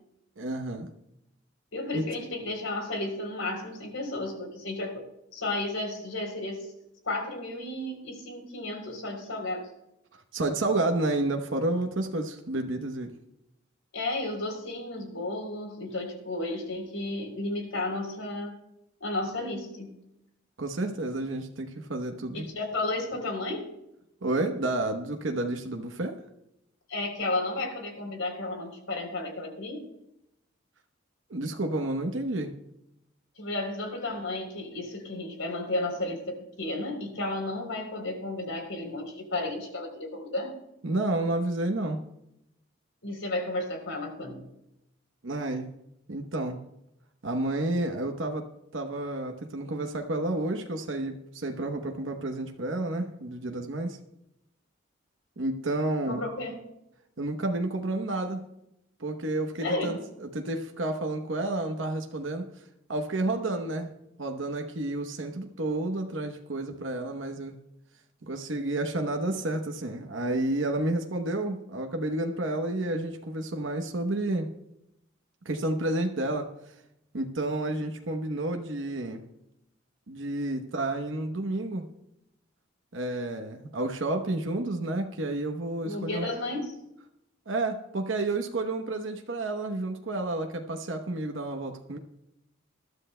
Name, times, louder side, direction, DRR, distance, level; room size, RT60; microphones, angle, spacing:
voice 1, 0.4-0.9 1.9-2.1 10.1-13.1 20.6-22.4 24.2-26.2 31.3-32.5 40.8-42.0 45.2-45.7 46.1-46.6 47.2-48.5 48.7-54.0 55.4-56.2 57.2-58.5 59.0-62.6 62.9-63.9 64.2-67.6 68.2-74.5 75.4-76.8 77.1-79.2 80.1-81.9 82.9-86.3 87.5-92.0, right 2 dB, 70° right, 4 dB, 1.0 m, -30 dB
voice 2, 1.7-5.0 5.3-6.7 7.0-9.7 13.9-18.5 19.0-20.0 22.3-23.7 26.9-29.9 33.4-40.5 43.0-44.4 56.1-56.6 59.6-60.0 85.8-86.7, left 2 dB, 85° left, 3 dB, 3.6 m, -33 dB
21.0 x 12.5 x 2.2 m, 0.83 s
head